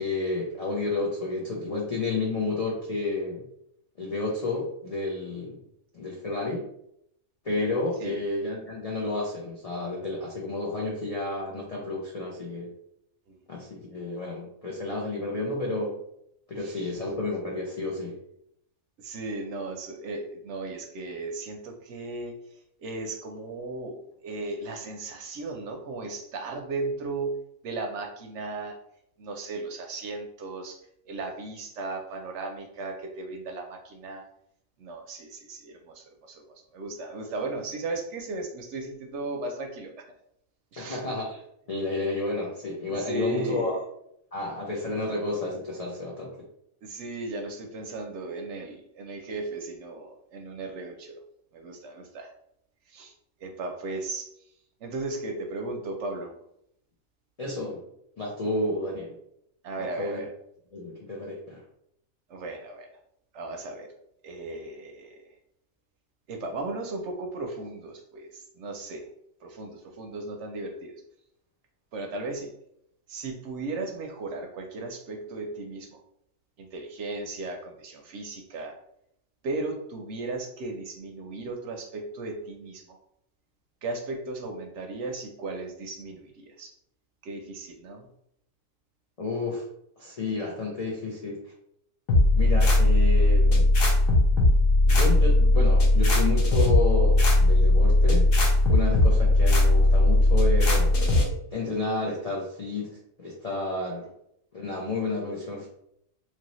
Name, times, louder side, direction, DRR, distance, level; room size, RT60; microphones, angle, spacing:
voice 1, 0.0-3.4 4.0-5.6 5.9-6.7 7.4-12.7 13.5-15.9 16.5-18.2 40.8-41.4 41.7-43.8 44.3-46.5 57.4-57.8 58.2-59.1 59.8-60.2 60.7-61.6 89.2-89.7 90.0-91.4 92.3-93.7 94.9-98.3 98.7-100.9 101.5-104.1 104.5-105.7, left 2 dB, 60° left, -3 dB, 0.4 m, -31 dB
voice 2, 16.6-16.9 19.0-22.4 22.8-24.0 24.2-27.4 27.6-28.8 29.2-30.8 31.1-34.2 34.8-36.4 36.7-40.1 40.7-41.0 42.9-43.8 46.8-51.2 51.5-52.3 52.9-53.1 53.4-54.3 54.8-56.3 59.6-60.3 62.3-62.9 63.3-63.9 64.2-65.2 66.3-69.1 69.4-71.0 71.9-72.5 73.1-76.0 76.6-78.7 79.4-83.0 83.8-86.7 87.2-88.1, right 2 dB, 65° right, 3 dB, 0.8 m, -36 dB
Bear Clap Loop, 92.1-101.2, left 2 dB, 80° left, 1.2 m, -19 dB
3.0 x 2.7 x 2.9 m, 0.74 s
omnidirectional pair, 1.4 m